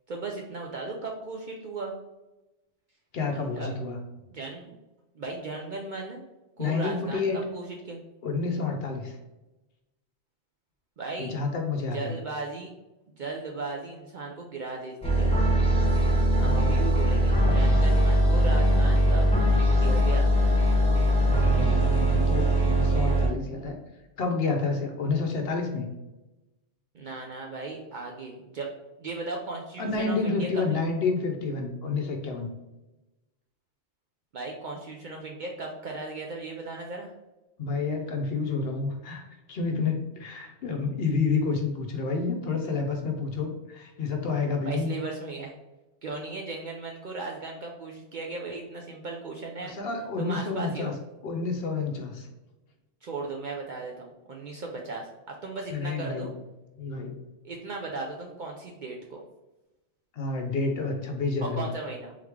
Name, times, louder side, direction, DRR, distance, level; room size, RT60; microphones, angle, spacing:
voice 1, 0.1-1.9 3.3-3.7 4.3-4.8 5.2-6.2 6.6-7.3 7.5-8.0 11.0-11.3 11.9-12.7 13.2-15.4 16.4-20.3 26.9-28.7 29.0-30.6 34.3-37.1 44.6-45.5 46.0-49.7 50.2-50.9 53.0-56.3 57.4-59.2 61.4-62.2, right 3 dB, 55° right, 0 dB, 0.5 m, -36 dB
voice 2, 3.1-4.0 6.6-7.4 8.2-9.2 11.2-12.1 16.4-17.8 21.2-23.8 24.2-25.8 29.8-32.5 37.6-39.2 39.5-45.0 49.6-50.9 51.2-52.3 55.7-56.4 56.8-57.2 60.1-61.7, left 4 dB, 60° left, 4 dB, 0.8 m, -29 dB
sound 1, 15.0-23.3, equal, 5° left, 0.8 m, -21 dB
3.6 x 3.1 x 3.5 m, 1.0 s
omnidirectional pair, 1.2 m